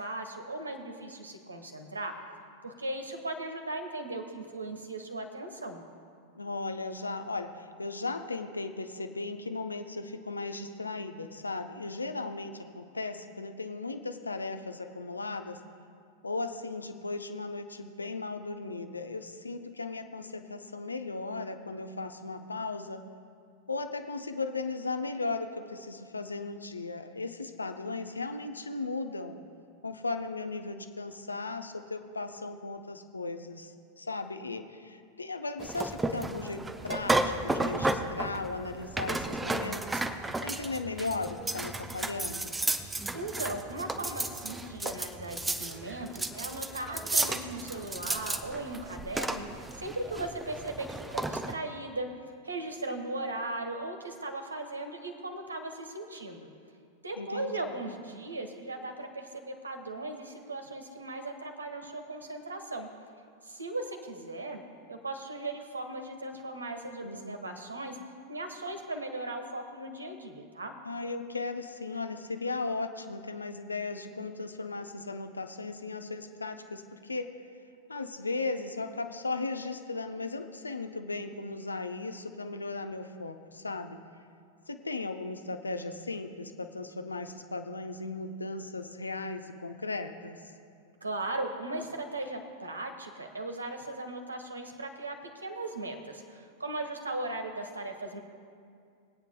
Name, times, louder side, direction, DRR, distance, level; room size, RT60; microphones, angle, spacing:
voice 1, 0.0-2.2 2.6-5.8 43.1-56.5 57.0-62.9 63.4-64.6 64.9-68.0 68.3-70.8 91.0-98.2, right 2 dB, 80° right, 5 dB, 1.3 m, -38 dB
voice 2, 6.3-15.6 16.2-23.0 23.7-29.4 29.8-40.0 40.4-42.6 57.2-57.7 67.0-67.4 70.8-77.4 77.9-84.0 84.7-90.5, left 3 dB, 80° left, 7 dB, 0.7 m, -36 dB
sound 1, 35.6-51.5, right 2 dB, 10° right, 0.6 m, -33 dB
22.0 x 9.0 x 2.3 m, 2.3 s
figure-of-eight pair, 90°, 0 cm